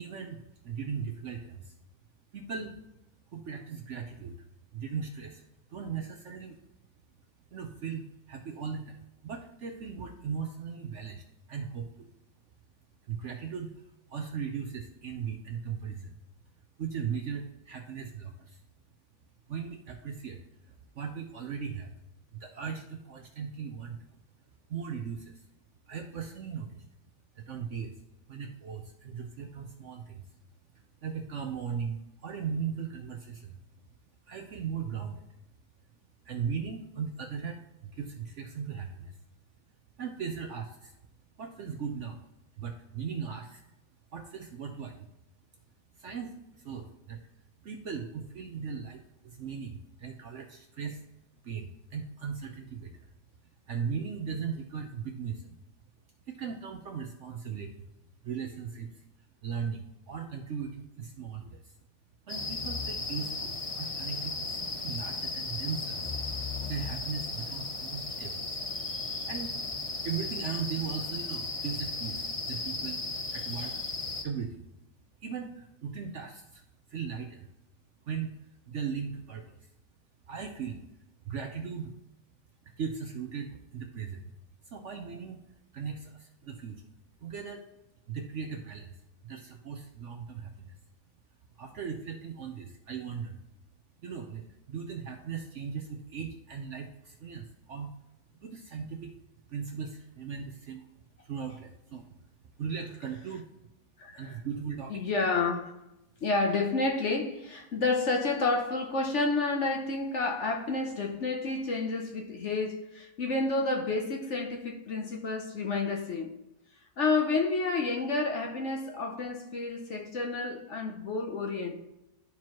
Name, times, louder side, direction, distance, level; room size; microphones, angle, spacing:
voice 1, 0.0-1.7 2.3-2.8 3.3-4.4 4.7-5.4 5.7-6.6 7.5-12.1 13.1-16.1 16.8-18.6 19.5-20.4 20.7-21.9 22.3-24.0 24.7-25.4 25.9-26.9 27.3-28.0 28.3-30.3 31.0-33.6 34.3-35.3 36.2-39.2 40.0-41.0 41.4-42.2 42.6-43.6 44.1-45.1 45.9-47.2 47.6-51.0 51.4-53.1 53.7-55.6 56.3-57.9 58.2-61.8 62.3-66.1 66.4-68.5 69.3-69.6 70.0-73.0 73.3-73.8 74.2-74.7 75.2-76.6 76.9-77.5 78.0-79.7 80.3-80.9 81.2-81.9 82.6-84.2 84.6-85.4 85.7-86.9 87.2-87.6 88.1-89.0 89.2-90.8 91.6-93.4 94.0-97.9 98.4-99.1 99.5-100.8 101.2-102.2 102.6-103.5 104.1-105.0, right 6 dB, 60° right, 0.8 m, -38 dB
sound 1, 62.3-74.2, left 3 dB, 35° left, 0.5 m, -35 dB
voice 2, 104.0-104.4 104.9-105.8 106.2-116.3 117.0-121.8, left 3 dB, 55° left, 1.0 m, -30 dB
11.5 x 4.5 x 3.0 m
omnidirectional pair, 1.8 m